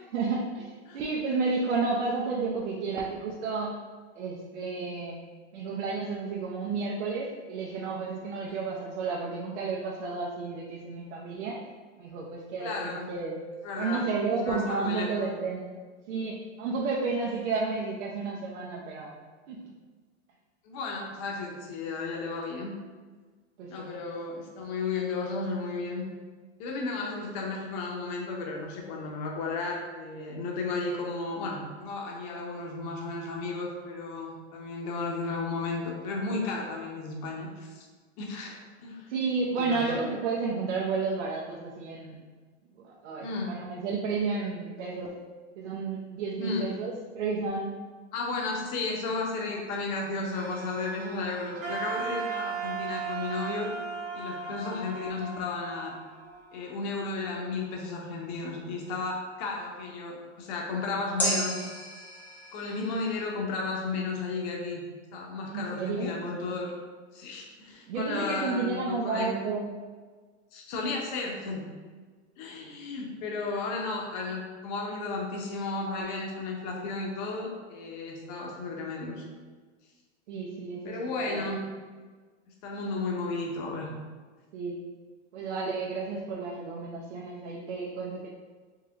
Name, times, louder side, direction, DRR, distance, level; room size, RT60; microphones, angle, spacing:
voice 1, 0.1-3.7 4.2-5.2 5.5-11.6 12.0-13.4 13.8-15.6 16.1-19.2 19.5-19.7 23.6-23.9 39.1-42.3 42.8-45.1 45.6-47.7 65.5-66.1 67.9-69.7 80.3-81.0 81.3-81.4 84.5-84.8 85.3-88.3, right 4 dB, 85° right, -3 dB, 0.7 m, -31 dB
voice 2, 12.6-13.1 13.6-14.1 14.4-15.3 20.6-22.7 23.7-26.1 26.6-37.9 38.2-38.5 38.8-39.1 39.5-40.0 43.2-43.5 46.4-46.7 48.1-53.7 54.1-55.9 56.5-61.7 62.5-64.8 65.1-66.7 67.1-69.3 70.5-71.7 72.4-79.2 80.8-81.6 82.6-83.9, left 3 dB, 35° left, 0 dB, 0.8 m, -33 dB
sound 1, 50.3-59.7 61.2-63.2, equal, 5° left, 0.4 m, -40 dB
Wind instrument woodwind instrument, 51.6-56.6, right 6 dB, 20° right, 1.1 m, -36 dB
3.7 x 3.2 x 3.4 m, 1.4 s
supercardioid pair, 160°, 35 cm